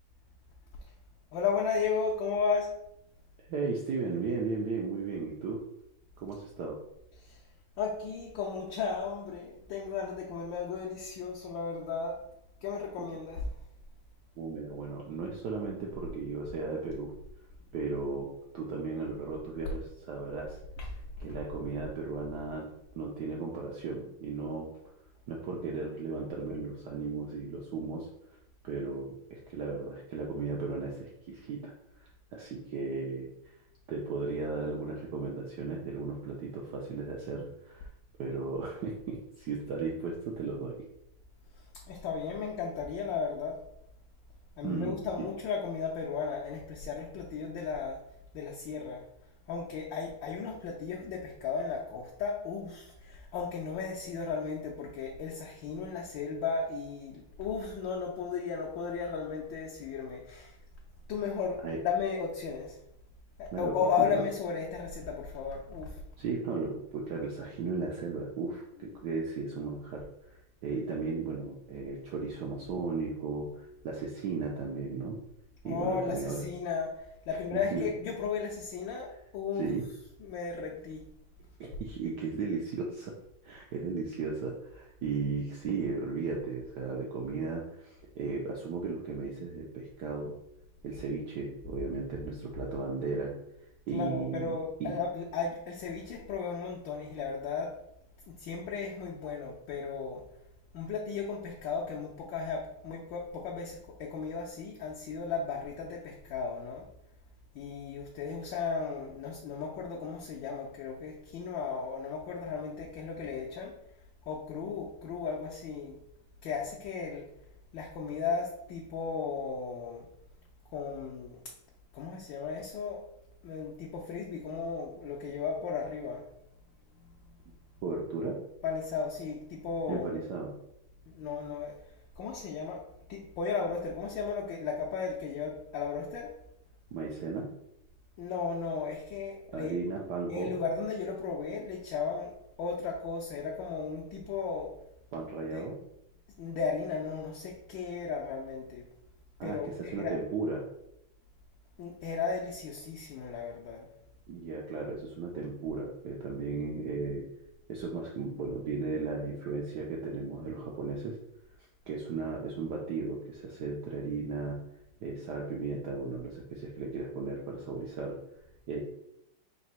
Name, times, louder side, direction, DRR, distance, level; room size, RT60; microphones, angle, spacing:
voice 1, 1.3-2.8 7.1-7.4 7.8-12.2 12.6-13.5 19.6-19.8 20.8-21.0 21.3-21.4 41.6-43.6 44.6-48.0 48.3-49.0 49.5-60.6 61.1-62.8 63.4-66.0 68.4-69.2 75.6-81.1 93.9-97.8 98.3-100.2 100.7-106.9 107.5-113.8 114.3-116.0 116.4-117.3 117.7-120.1 120.7-121.4 121.9-123.1 123.4-126.3 128.6-130.1 131.1-131.7 132.2-132.8 133.1-136.3 138.2-139.8 140.3-144.7 145.5-145.6 146.4-148.9 149.4-150.2 151.8-153.9, left 5 dB, 70° left, -1 dB, 1.2 m, -35 dB
voice 2, 3.4-5.6 6.2-6.8 13.0-13.1 14.4-17.1 17.7-18.3 18.5-20.6 21.2-22.7 22.9-24.7 25.3-28.4 28.6-33.5 33.9-37.9 38.2-40.8 44.6-45.0 61.6-61.8 63.5-64.2 66.2-75.2 75.6-76.4 77.5-77.9 79.6-79.9 81.6-83.1 83.4-90.3 90.8-93.3 93.9-94.5 94.8-95.0 127.8-128.4 129.9-130.5 136.9-137.5 139.5-140.6 145.1-145.8 149.4-150.7 154.3-157.2 157.7-161.2 161.9-164.6 165.0-168.2 168.7-168.8, right 4 dB, 80° right, -1 dB, 0.9 m, -35 dB
3.9 x 2.6 x 4.2 m, 0.80 s
omnidirectional pair, 2.4 m